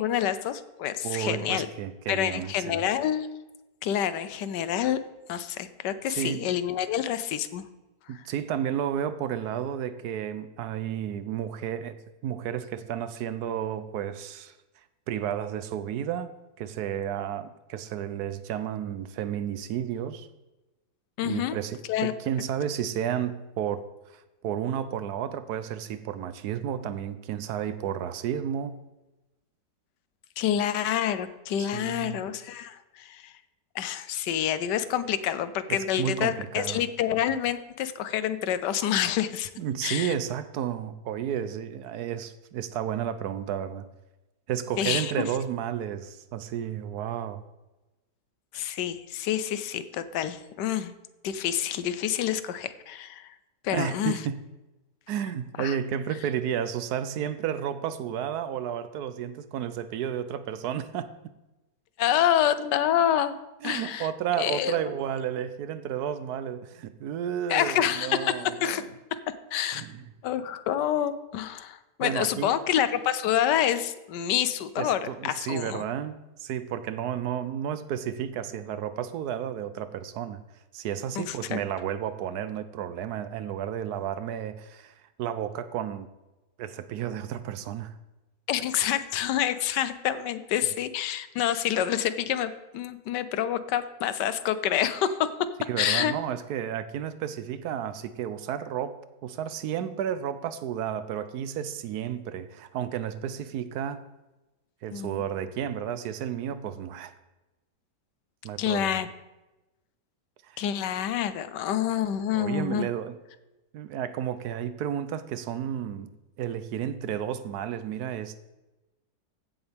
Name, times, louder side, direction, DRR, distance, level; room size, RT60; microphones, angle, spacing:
voice 1, 0.0-1.7 2.1-3.3 3.8-5.0 5.3-7.7 21.2-21.6 21.9-22.1 30.4-33.3 33.7-39.5 39.8-40.1 44.8-45.1 48.5-50.9 51.2-53.3 53.6-54.2 55.6-55.8 62.0-63.4 63.6-64.1 64.4-64.8 67.5-68.8 69.5-69.9 70.2-75.8 81.2-81.6 88.5-95.5 95.8-96.1 104.9-105.2 108.6-109.1 110.6-112.9, left 10 dB, 85° left, 13 dB, 1.3 m, -27 dB
voice 2, 1.0-2.8 6.1-6.5 8.1-14.6 15.1-20.3 21.2-28.8 31.6-32.2 35.7-36.8 39.6-43.9 44.5-47.4 53.7-54.4 55.1-61.3 63.6-68.9 69.7-70.1 72.0-72.5 74.8-80.4 80.7-86.1 86.6-87.9 95.7-104.0 104.8-107.1 108.4-108.9 110.4-110.6 112.3-113.2 113.7-116.1 116.4-118.4, right 9 dB, 75° right, 12 dB, 1.1 m, -32 dB
15.5 x 7.3 x 3.5 m, 1.0 s
omnidirectional pair, 1.8 m